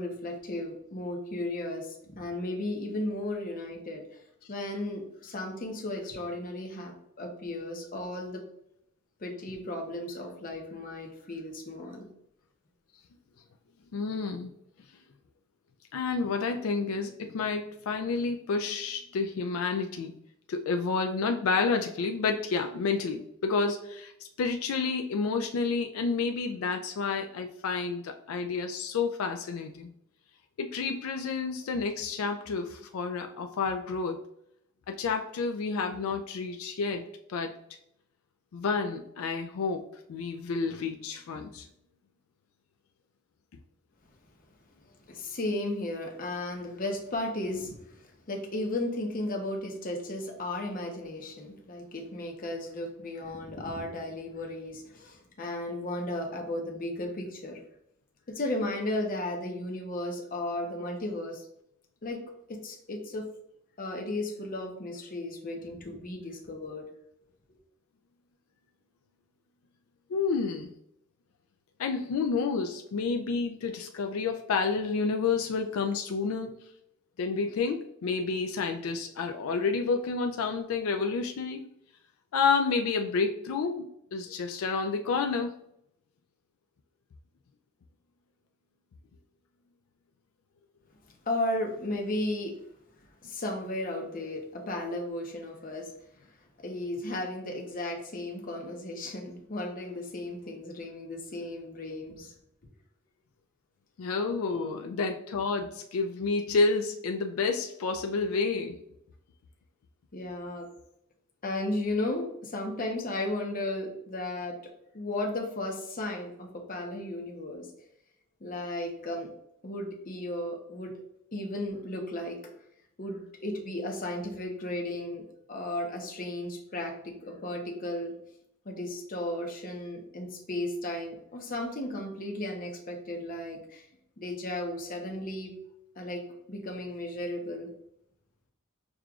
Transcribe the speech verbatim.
reflective, more curious, and maybe even more united. When something so extraordinary hap- appears, all the petty problems of life might feel small. Hmm. And what I think is it might finally push the humanity to evolve, not biologically, but yeah, mentally. Because spiritually, emotionally, and maybe that's why I find the idea so fascinating. It represents the next chapter for, of our growth, a chapter we have not reached yet, but one I hope we will reach once. Same here, and the best part is like even thinking about it stretches our imagination. Like it makes us look beyond our daily worries and wonder about the bigger picture. It's a reminder that the universe or the multiverse, like it's it's a f- uh, it is full of mysteries waiting to be discovered. Hmm. And who knows, maybe the discovery of parallel universe will come sooner than we think. Maybe scientists are already working on something revolutionary. Uh, maybe a breakthrough is just around the corner. Or maybe somewhere out there, a parallel version of us is having the exact same conversation, wondering the same things, dreaming the same dreams. Oh, that thoughts give me chills in the best possible way. Yeah, and you know, sometimes I wonder that what the first sign of a parallel universe like um, would you would even look like. Would it be a scientific reading or a strange practic- a particle a distortion in space time or something completely unexpected like deja vu suddenly uh, like becoming measurable.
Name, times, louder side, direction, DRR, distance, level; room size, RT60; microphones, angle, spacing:
voice 1, 0.0-4.0 4.5-8.4 9.2-12.1 45.1-57.6 58.3-61.5 62.0-62.2 62.5-63.2 63.8-66.9 91.3-92.6 93.2-95.9 96.6-102.3 104.2-104.7 110.1-110.7 111.4-114.6 114.9-117.7 118.4-119.3 119.6-120.9 121.3-122.4 123.0-125.2 125.5-128.1 128.6-133.8 134.2-135.5 136.0-137.7, left 1 dB, 45° left, 2 dB, 0.8 m, -35 dB
voice 2, 13.9-14.5 15.9-20.1 20.5-24.1 24.4-29.9 30.6-34.2 34.9-37.5 38.5-41.7 70.1-70.7 71.8-76.6 77.2-81.6 82.3-85.6 104.0-108.8, left 4 dB, 90° left, 5 dB, 0.4 m, -30 dB
6.2 x 2.4 x 2.3 m, 0.75 s
head